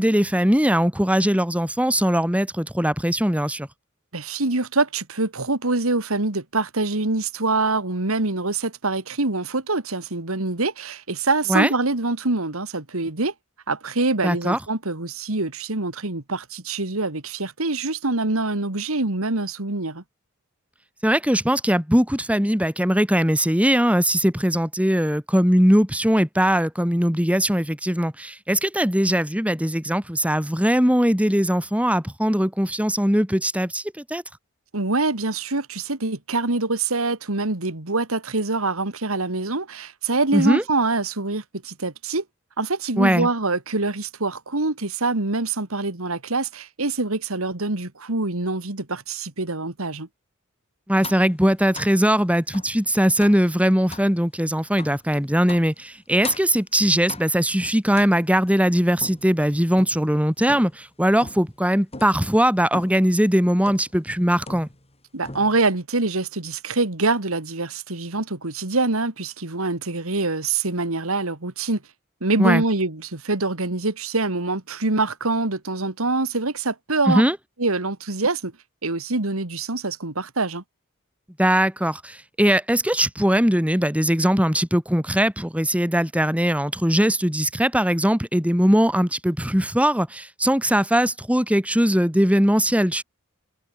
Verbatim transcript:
aider les familles à encourager leurs enfants sans leur mettre trop la pression, bien sûr. Bah, figure-toi que tu peux proposer aux familles de partager une histoire ou même une recette par écrit ou en photo. Tiens, c'est une bonne idée. Et ça, sans Ouais, parler devant tout le monde, hein, ça peut aider. Après, bah, les d'accord. enfants peuvent aussi, euh, tu sais, montrer une partie de chez eux avec fierté, juste en amenant un objet ou même un souvenir, hein. C'est vrai que je pense qu'il y a beaucoup de familles, bah, qui aimeraient quand même essayer, hein, si c'est présenté, heu, comme une option et pas, heu, comme une obligation, effectivement. Est-ce que tu as déjà vu, bah, des exemples où ça a vraiment aidé les enfants à prendre confiance en eux petit à petit, peut-être? Ouais, bien sûr, tu sais, des carnets de recettes ou même des boîtes à trésors à remplir à la maison, ça aide les Mmh. enfants, hein, à s'ouvrir petit à petit. En fait, ils vont Ouais. voir euh, que leur histoire compte et ça, même sans parler devant la classe. Et c'est vrai que ça leur donne du coup une envie de participer davantage, hein. Ouais, c'est vrai que boîte à trésors, bah, tout de suite, ça sonne, heu, vraiment fun, donc les enfants, ils doivent quand même bien aimer. Et est-ce que ces petits gestes, bah, ça suffit quand même à garder la diversité, bah, vivante sur le long terme? Ou alors faut quand même parfois, bah, organiser des moments un petit peu plus marquants? Bah, en réalité, les gestes discrets gardent la diversité vivante au quotidien, hein, puisqu'ils vont intégrer euh, ces manières-là à leur routine. Mais Ouais. bon, il- le fait d'organiser, tu sais, un moment plus marquant de temps en temps, c'est vrai que ça peut renforcer Mmh. euh, l'enthousiasme et aussi donner du sens à ce qu'on partage, hein. D'accord. Et heu, est-ce que tu pourrais me donner, bah, des exemples un petit peu concrets pour essayer d'alterner entre gestes discrets, par exemple, et des moments un petit peu plus forts, sans que ça fasse trop quelque chose, d'événementiel, tu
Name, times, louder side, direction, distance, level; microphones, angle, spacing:
voice 1, 0.0-3.7 11.5-11.7 14.2-14.6 21.0-34.2 40.3-40.6 43.0-43.3 50.9-64.7 72.4-72.6 77.1-77.4 81.4-93.0, equal, 5° right, 6.2 m, -20 dB
voice 2, 4.1-13.3 13.7-20.0 34.7-42.2 42.6-50.1 65.1-71.8 72.2-77.2 77.6-78.5 78.8-80.6, right 3 dB, 75° right, 2.4 m, -25 dB
sound 1, 51.0-51.3 51.7-52.0 52.5-52.8 53.2-53.5 53.9-54.1 54.8-55.0 55.5-55.8 56.2-56.6 57.1-57.5 58.0-58.5 59.0-60.1 60.5-60.9 61.2-61.6 61.9-62.2 62.7-63.1 63.7-64.0 64.5-65.0 65.2-65.7, left 3 dB, 30° left, 6.1 m, -39 dB
head